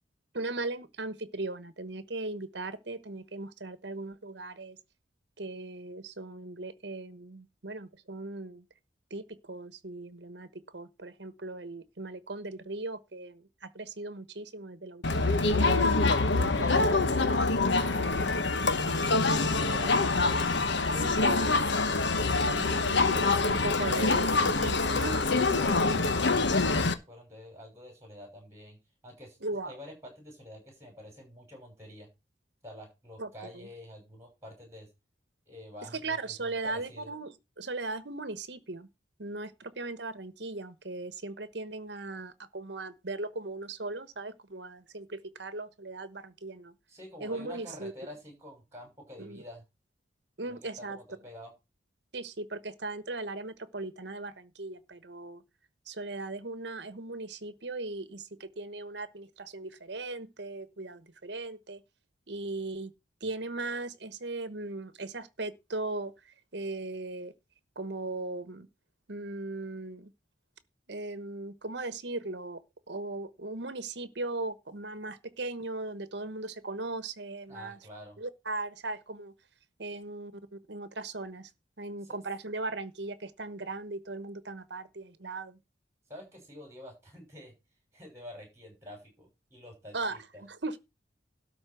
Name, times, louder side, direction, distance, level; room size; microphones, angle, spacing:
voice 1, 0.3-4.8 5.4-8.6 9.1-16.0 16.3-17.5 19.4-19.5 20.9-21.8 22.3-25.3 25.6-25.8 29.4-29.7 33.2-33.7 35.9-38.9 39.2-46.7 47.2-47.9 49.2-49.4 50.4-51.0 52.1-55.4 55.9-61.8 62.3-62.9 63.2-66.1 66.5-67.3 67.8-68.7 69.1-70.1 70.9-72.6 72.9-77.8 78.2-79.3 79.8-81.5 81.8-85.6 89.9-90.8, right 2 dB, 65° right, 1.1 m, -38 dB
Crowd, 15.0-26.9, left 3 dB, 70° left, 1.0 m, -25 dB
voice 2, 25.2-28.8 29.0-29.4 29.6-32.1 32.6-34.9 35.5-37.1 46.9-49.6 50.4-51.5 77.5-78.2 82.0-82.2 86.1-87.5 87.9-90.4, equal, 15° right, 6.2 m, -48 dB
12.5 x 4.4 x 7.9 m
head